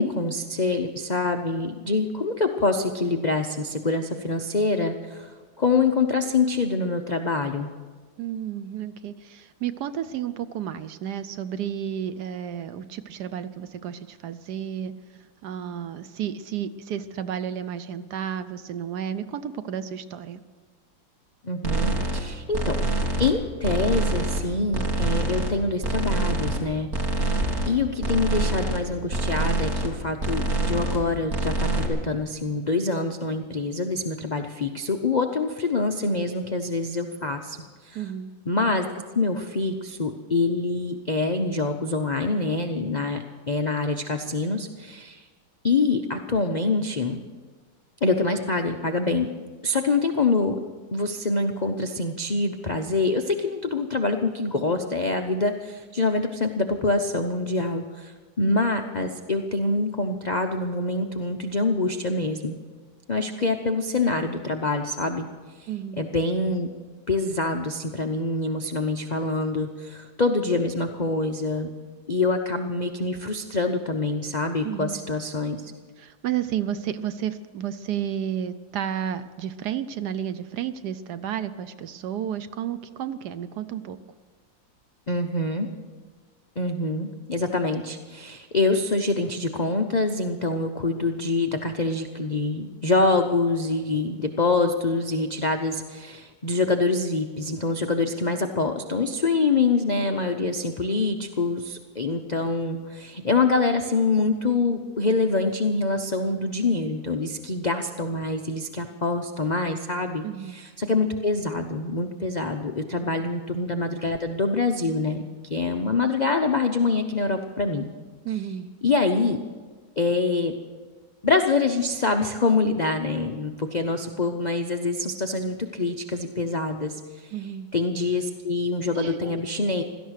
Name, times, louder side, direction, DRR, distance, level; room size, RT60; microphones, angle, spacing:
voice 1, 0.0-7.7 21.4-22.8 23.2-27.4 27.7-37.6 37.8-38.0 38.5-38.9 39.2-45.2 45.6-47.2 48.0-49.3 49.6-50.6 50.9-62.6 63.1-65.3 65.6-65.7 66.0-66.7 67.1-71.7 72.1-75.7 85.1-85.7 86.6-115.2 115.5-117.9 118.8-119.4 120.0-120.5 121.2-127.3 127.7-129.8, left 3 dB, 80° left, 4 dB, 0.4 m, -25 dB
voice 2, 8.2-15.0 15.4-20.4 37.9-38.3 58.4-58.5 65.7-66.1 74.6-75.0 76.0-84.0 110.2-110.6 118.2-118.7 127.3-127.7 128.9-129.4, right 9 dB, 70° right, 12 dB, 1.1 m, -32 dB
sound 1, 21.6-22.2 22.5-23.4 23.6-24.5 24.7-25.6 25.8-26.6 26.9-27.7 28.0-28.8 29.1-29.9 30.2-31.0 31.3-31.9, right 2 dB, 40° right, 1.8 m, -25 dB
16.5 x 13.0 x 6.4 m, 1.4 s
omnidirectional pair, 2.0 m